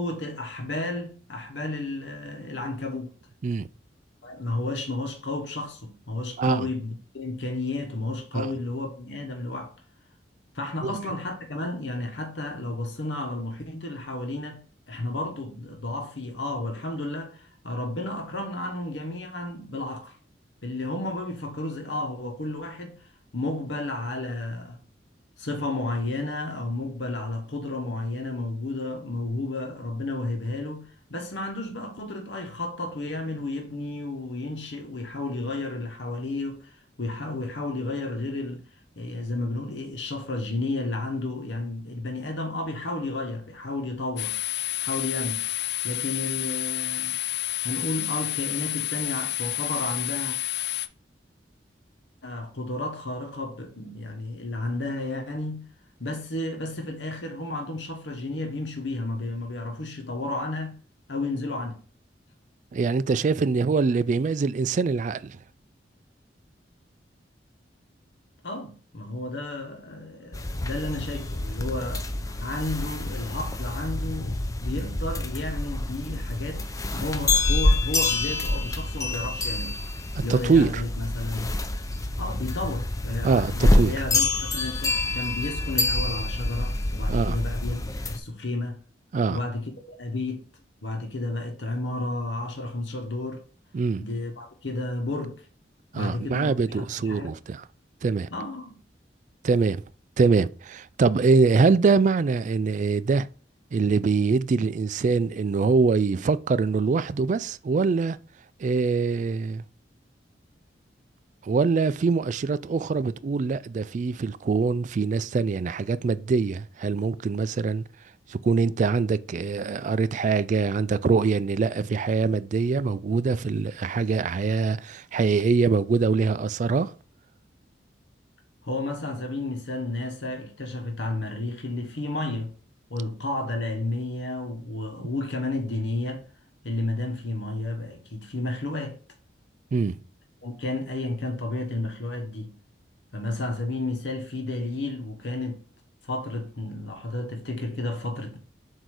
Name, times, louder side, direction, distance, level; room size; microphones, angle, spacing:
voice 1, 0.0-3.1 4.2-9.7 10.5-14.6 14.9-20.2 20.6-24.8 25.4-38.6 39.0-44.4 44.8-45.4 45.8-47.2 47.6-50.4 52.2-55.7 56.0-60.8 61.1-61.8 68.4-79.8 80.2-81.5 82.2-88.8 89.3-90.4 90.8-93.4 94.0-95.4 95.9-97.3 98.3-98.8 128.6-132.5 132.9-136.2 136.6-139.0 140.4-142.5 143.1-145.6 146.0-148.4, left 2 dB, 85° left, 1.1 m, -32 dB
sound 1, 44.2-50.9, left 18 dB, 65° left, 0.6 m, -30 dB
voice 2, 62.7-65.4 80.3-80.8 83.2-84.0 87.1-87.4 89.1-89.4 93.7-94.0 95.9-97.6 98.0-98.3 99.4-99.8 100.2-103.3 103.7-108.2 108.6-109.6 111.4-117.8 118.3-126.9 139.7-140.0, right 4 dB, 45° right, 0.3 m, -23 dB
sound 2, 70.3-88.2, left 2 dB, 20° left, 0.5 m, -27 dB
7.6 x 2.7 x 4.7 m
head